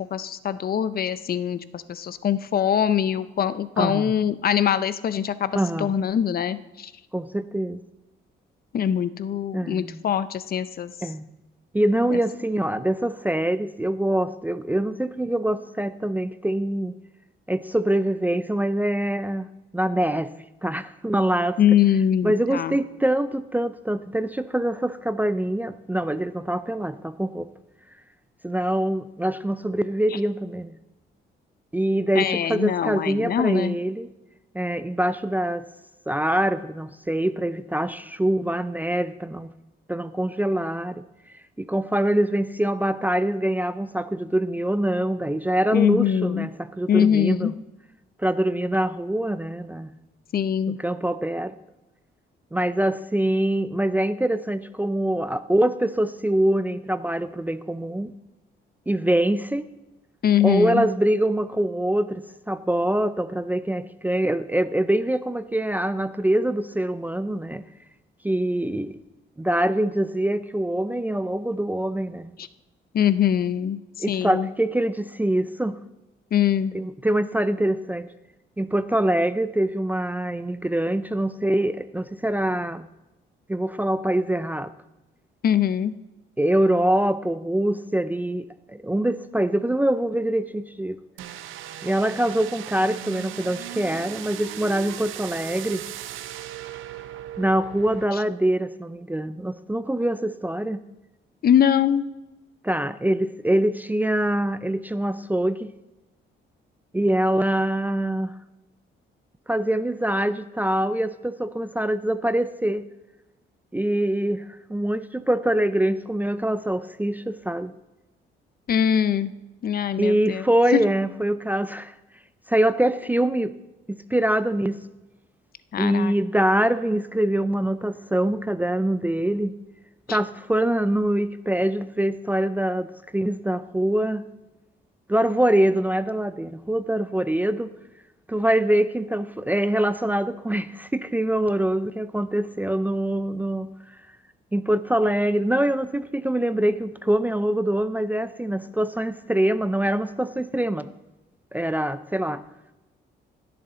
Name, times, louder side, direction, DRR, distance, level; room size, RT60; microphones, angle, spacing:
voice 1, 0.0-6.9 8.7-10.9 21.6-22.7 32.1-33.8 45.7-46.5 46.9-47.5 50.3-50.8 60.2-60.8 72.4-72.5 72.9-73.8 74.1-74.5 76.3-76.7 85.4-85.9 101.4-102.1 118.7-119.3 119.6-120.4 120.7-120.8 125.7-126.1 130.1-130.2, left 9 dB, 50° left, 15 dB, 0.5 m, -22 dB
voice 2, 3.8-4.1 5.5-5.9 7.1-7.8 9.5-10.0 11.0-11.2 11.7-17.0 17.5-19.4 19.7-20.3 20.6-21.6 22.2-27.5 28.4-30.8 31.7-34.1 34.5-35.7 36.1-39.5 39.9-41.0 41.6-47.5 48.2-49.9 50.7-51.5 52.5-58.1 58.9-59.7 60.4-67.6 68.2-69.0 69.4-72.3 74.0-75.8 76.7-78.0 78.6-82.9 83.5-84.7 86.4-91.0 91.8-95.8 97.4-100.8 102.6-105.7 106.9-108.3 109.5-112.8 113.7-114.4 114.7-117.7 120.0-121.9 122.5-123.5 123.9-124.8 125.8-129.5 130.1-134.2 135.1-137.7 138.3-143.7 144.5-150.9 151.5-152.4, right 1 dB, 10° right, 13 dB, 0.4 m, -24 dB
sound 1, 91.2-98.1, right 12 dB, 85° right, 0.6 m, -37 dB
16.0 x 6.9 x 3.9 m, 1.0 s
cardioid pair, 90°, 20 cm